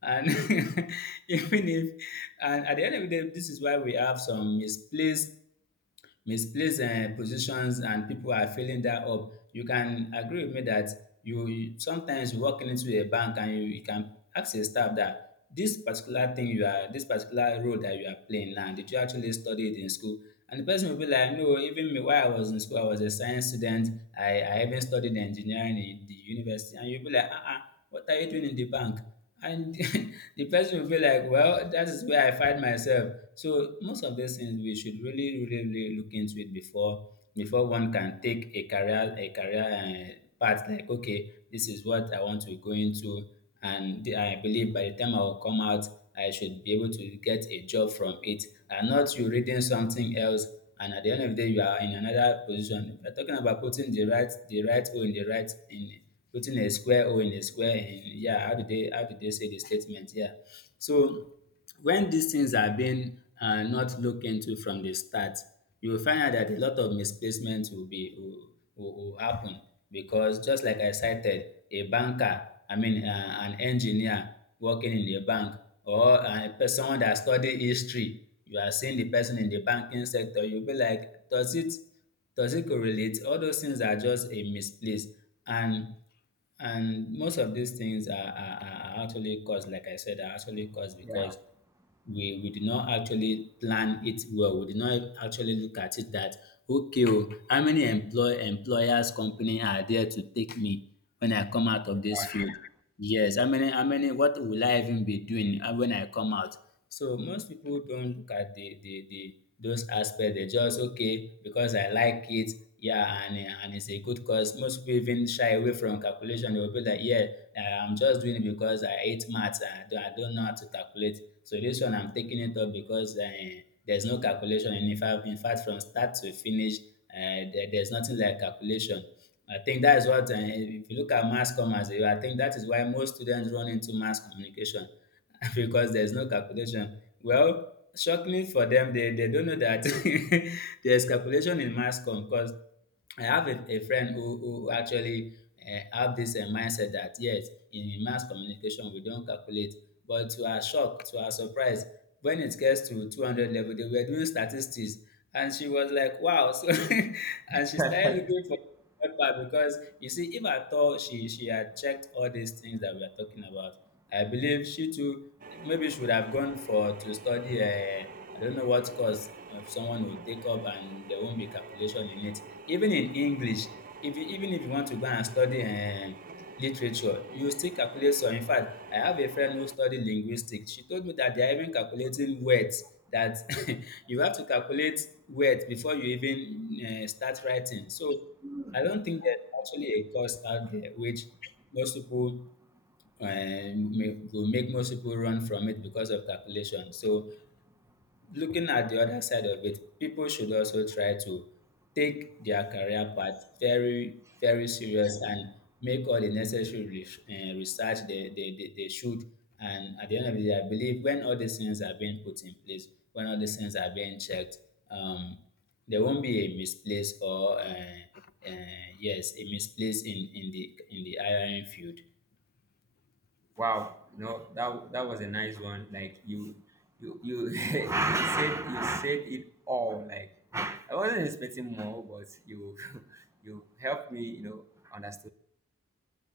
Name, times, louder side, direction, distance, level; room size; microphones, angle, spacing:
voice 1, 0.0-5.3 6.3-29.0 29.4-37.0 37.4-43.3 43.6-50.5 50.8-56.0 56.3-61.2 61.8-65.4 65.8-68.5 68.8-69.6 69.9-75.6 75.9-78.2 78.5-81.8 82.4-85.1 85.5-85.9 86.6-91.4 92.1-96.4 96.7-100.8 101.2-102.6 103.0-106.6 106.9-109.3 109.6-121.2 121.5-126.8 127.1-129.1 129.5-134.9 135.4-142.6 143.2-145.3 145.6-149.7 150.1-151.9 152.2-155.0 155.3-158.4 159.0-163.7 164.1-165.2 165.5-168.1 168.3-172.4 172.7-173.7 174.0-176.2 176.6-182.8 183.1-188.2 188.7-192.5 193.2-197.3 198.3-201.4 202.0-205.5 205.8-209.2 209.6-212.8 213.1-214.6 214.9-215.4 215.9-218.0 218.4-222.0, left 4 dB, 45° left, 0.8 m, -29 dB
voice 2, 91.0-91.3 102.1-102.3 157.5-158.3 187.3-187.4 188.4-189.3 223.6-226.6 227.0-235.3, right 2 dB, 15° right, 1.0 m, -34 dB
sound 1, 165.4-179.8, right 3 dB, 40° right, 1.1 m, -46 dB
22.5 x 9.3 x 6.4 m
head